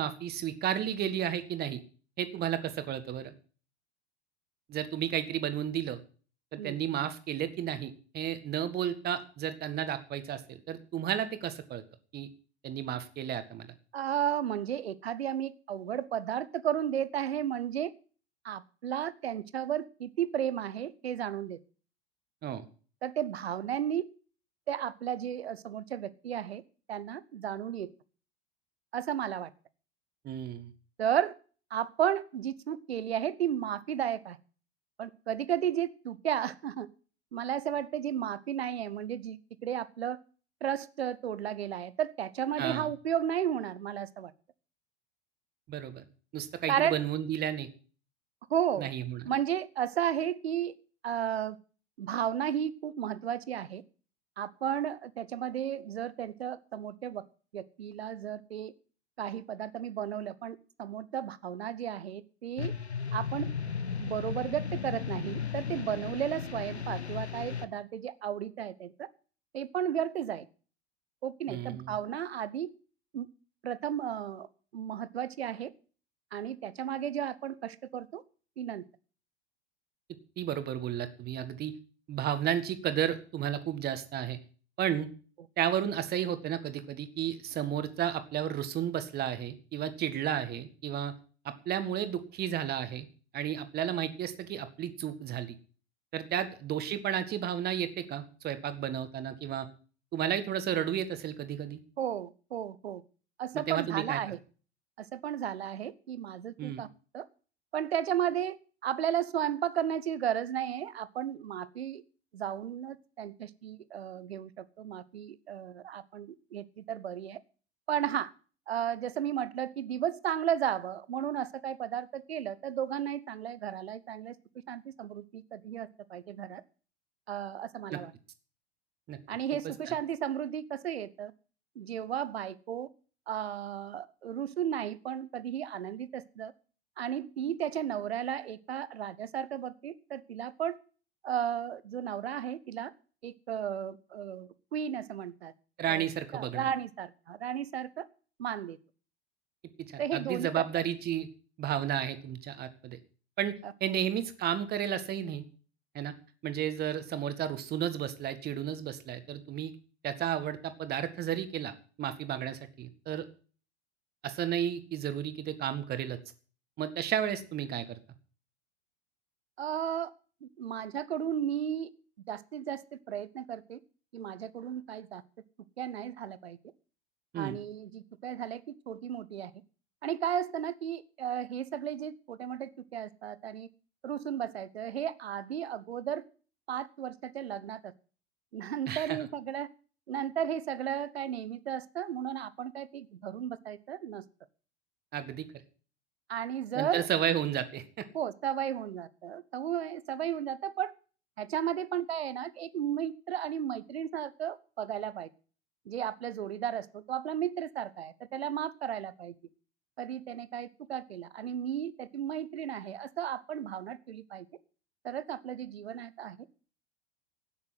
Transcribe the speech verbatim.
माफी स्वीकारली गेली आहे की नाही, हे तुम्हाला कसं कळतं बरं? जर तुम्ही काहीतरी बनवून दिलं, तर हं. त्यांनी माफ केलं की नाही, हे न बोलता जर त्यांना दाखवायचं असेल, तर तुम्हाला ते कसं कळतं, की त्यांनी माफ केलंय आता मला? अ, म्हणजे एखादी आम्ही एक अवघड पदार्थ करून देत आहे, म्हणजे आपला त्यांच्यावर किती प्रेम आहे, हे जाणून देतो. हो. तर ते भावनांनी ते आपल्या जे अ, समोरच्या व्यक्ती आहे, त्यांना जाणून येतं, असं मला वाटतं. हं. तर आपण जी चूक केली आहे, ती माफीदायक आहे. पण कधी-कधी जे चुक्या मला असं वाटतं, जी माफी नाही आहे, म्हणजे जी तिकडे आपलं ट्रस्ट तोडला गेला आहे, तर त्याच्यामध्ये हा हां. उपयोग नाही होणार, मला असं वाटतं. बरोबर. नुसतं काहीतरी कारण बनवून दिल्याने हो. नाही होणार. म्हणजे असं आहे, की अ, भावना ही खूप महत्त्वाची आहे. आपण त्याच्यामध्ये जर त्यांच्या समोरच्या वक व्यक्तीला जर ते काही पदार्थ मी बनवलं, पण समोरच्या भावना जी आहे, ते आपण बरोबर व्यक्त करत नाही, तर ते बनवलेला स्वयंपाक किंवा काही पदार्थ जे आवडीचं आहे त्यांचं, ते पण व्यर्थ जाईल. हो की नाही? तर हं. भावना आधी म प्रथम अ, महत्त्वाची आहे आणि त्याच्यामागे जे आपण कष्ट करतो, ती नंतर. किती बरोबर बोललात तुम्ही. अगदी भावनांची कदर तुम्हाला खूप जास्त आहे. पण हो. त्यावरून असंही होतं ना कधी-कधी, की समोरचा आपल्यावर रुसून बसला आहे किंवा चिडला आहे किंवा आपल्यामुळे दुःखी झाला आहे आणि आपल्याला माहिती असतं, की आपली चूक झाली. तर त्यात दोषीपणाची भावना येते का स्वयंपाक बनवताना किंवा तुम्हालाही थोडंसं रडू येत असेल कधी-कधी? हो, हो, हो. असं मग तेव्हा पण तुम्ही झालं काय आहे. करता? असं पण झालं आहे, की माझं चूक हं. होतं. पण त्याच्यामध्ये आपल्याला स्वयंपाक करण्याची गरज नाहीये. आपण माफी जाऊनच त्यांच्याशी अ, घेऊ शकतो. माफी अ, आपण घेतली तर बरी आहे. पण हां, अ, जसं मी म्हटलं, की दिवस चांगलं जावं म्हणून असं काही पदार्थ केलं, तर दोघांनाही चांगलं आहे, घरालाही चांगलं आहे. सुखी, शांती, समृद्धी कधीही असलं पाहिजे घरात. अ, असं मला वाटतं. नक्कीच, नक्कीच. आणि हे खूपच छान. सुख-शांती, समृद्धी कसं येतं? जेव्हा बायको अ, रुसून नाही, पण कधीही आनंदित असतं आणि ती त्याच्या नवऱ्याला एका राजासारखं बघते, तर तिला पण अ, जो नवरा आहे, तिला एक अ, अ, क्वीन असं म्हणतात. अ, राणीसारखं बघणं. राणीसारखं राणीसारखं मान देतो. किती छान. तर हे अगदी दोन्ही करतात. जबाबदारीची भावना आहे तुमच्या आतमध्ये. पण अ, हे हो. नेहमीच काम करेल असंही नाही, है ना? म्हणजे जर समोरचा रुसूनच बसलाय, चिडूनच बसलाय, तर तुम्ही त्याचा आवडता पदार्थ जरी केला माफी मागण्यासाठी, तर असं नाही की जरुरी की ते काम करेलच. मग तशा वेळेस तुम्ही काय करता? अ, माझ्याकडून मी जास्तीत जास्त प्रयत्न करते, की माझ्याकडून काही जास्त चुक्या नाही झाल्या पाहिजे हं. आणि जी चुक्या झाल्या की छोटी-मोठी आहे. आणि काय असतं ना, की अ, हे सगळे जे छोट्या-मोठ्या चुक्या असतात आणि रुसून बसायचं, हे आधी अगोदर पाच वर्षाच्या लग्नात असतं. नंतर हे सगळं नंतर हे सगळं काय नेहमीचं असतं, म्हणून आपण काय ते धरून बसायचं नसतं. अगदी खरं आणि नंतर जर सवय होऊन जाते. हो, सवय होऊन जातं. सवय सवय होऊन जातं, पण ह्याच्यामध्ये पण काय आहे ना, एक मित्र आणि मैत्रीणसारखं बघायला पाहिजे. जे आपला जोडीदार असतो, तो आपला मित्रसारखा आहे, तर त्याला माफ करायला पाहिजे. कधी त्याने काही चुका केल्या आणि मी त्याची मैत्रीण आहे, असं आपण भावना ठेवली पाहिजे. तरच आपलं जे जीवन आहे आहे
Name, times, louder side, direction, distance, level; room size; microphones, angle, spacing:
voice 1, 0.0-1.8 2.2-3.3 4.7-6.0 6.5-11.8 12.1-12.3 12.6-13.7 22.4-22.6 30.2-30.7 42.6-42.9 45.7-46.0 46.3-47.7 48.8-49.3 71.5-72.0 80.4-81.7 82.1-84.4 84.8-85.1 85.6-91.1 91.7-93.1 93.3-95.6 96.1-99.7 100.1-101.8 103.5-104.2 106.6-106.8 127.9-128.0 129.1-129.2 129.9-130.0 145.8-146.6 149.9-151.3 151.6-153.0 153.4-155.4 156.0-156.1 156.4-159.7 160.0-161.7 162.0-163.2 164.2-166.2 166.8-168.0 177.3-177.6 188.9-189.2 195.1-195.5 196.7-198.1, right 10 dB, 30° right, 1.8 m, -33 dB
voice 2, 13.9-17.9 18.4-21.6 23.0-24.1 24.7-26.6 26.9-27.9 28.9-29.5 31.0-31.3 31.7-34.4 35.0-36.9 37.3-40.2 40.6-44.3 46.7-47.0 48.5-48.9 49.3-50.7 51.0-51.6 52.0-53.8 54.4-57.2 57.5-58.7 59.2-62.7 63.1-63.5 64.0-69.1 69.5-70.5 71.2-72.7 73.1-73.3 73.6-74.5 74.7-75.7 76.3-78.2 78.6-78.8 102.0-103.0 103.4-104.4 105.0-106.9 107.1-107.2 107.7-112.0 112.3-117.4 117.9-118.3 118.7-124.3 124.7-126.6 127.3-128.1 129.3-131.3 131.8-132.9 133.3-136.5 137.0-140.8 141.2-142.9 143.2-145.5 145.9-146.1 146.3-148.0 148.4-148.8 150.0-150.5 169.6-170.1 170.4-171.9 172.3-173.8 174.1-175.2 175.8-176.6 177.4-178.6 178.9-179.5 180.0-183.7 184.0-186.2 186.7-187.9 188.5-189.7 190.1-194.2 196.3-197.1 198.1-200.9 201.4-205.3 205.9-209.3 210.0-214.5 215.0-216.5, right 10 dB, 70° right, 0.9 m, -34 dB
sound 1, 62.6-67.7, left 6 dB, 85° left, 0.9 m, -35 dB
13.0 x 9.5 x 7.7 m
figure-of-eight pair, 90°, 32 cm